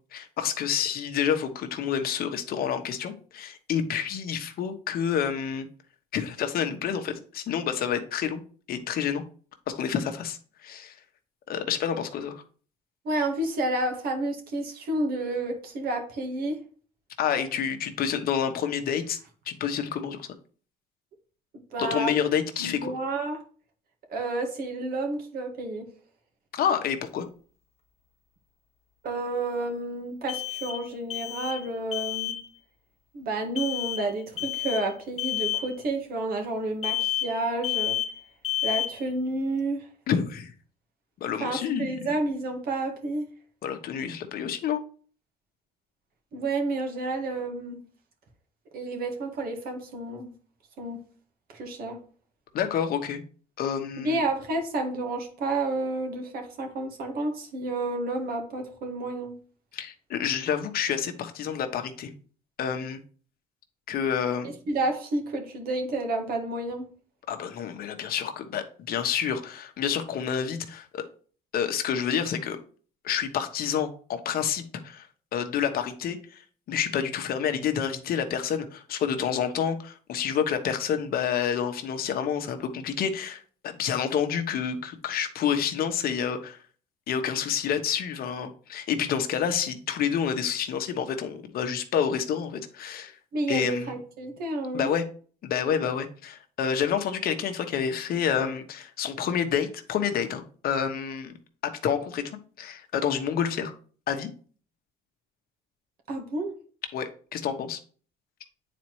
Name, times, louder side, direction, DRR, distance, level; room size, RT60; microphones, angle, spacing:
voice 1, 0.1-5.7 6.1-8.4 8.7-9.2 9.7-10.9 11.5-12.4 17.2-19.2 19.5-20.2 21.8-22.9 26.5-27.3 40.1-40.5 41.2-41.9 43.6-44.8 52.5-53.2 53.6-54.2 59.7-62.1 62.6-63.0 63.9-64.5 67.3-71.0 71.5-72.6 73.0-75.1 75.3-76.4 76.7-86.6 87.1-93.1 93.5-93.9 94.7-95.0 95.4-101.3 101.6-102.2 102.6-103.7 104.1-104.3 106.9-107.8, left 8 dB, 60° left, 6 dB, 1.0 m, -28 dB
voice 2, 13.0-16.6 21.7-22.1 22.6-23.4 24.1-25.9 29.0-32.4 33.1-38.0 38.6-39.9 41.4-43.3 46.3-47.8 48.7-50.3 50.8-51.0 51.5-52.0 54.0-59.3 64.4-66.9 93.3-94.9 106.1-106.5, right 2 dB, 65° right, 3 dB, 1.8 m, -30 dB
sound 1, 27.0-27.1 30.3-30.9 31.1-31.7 31.9-32.4 33.6-34.1 34.4-34.9 35.2-35.7 36.8-37.4 37.6-38.2 38.4-39.0, left 13 dB, 40° left, 1.0 m, -30 dB
9.2 x 4.3 x 3.1 m, 0.43 s
cardioid pair, 110°, 17 cm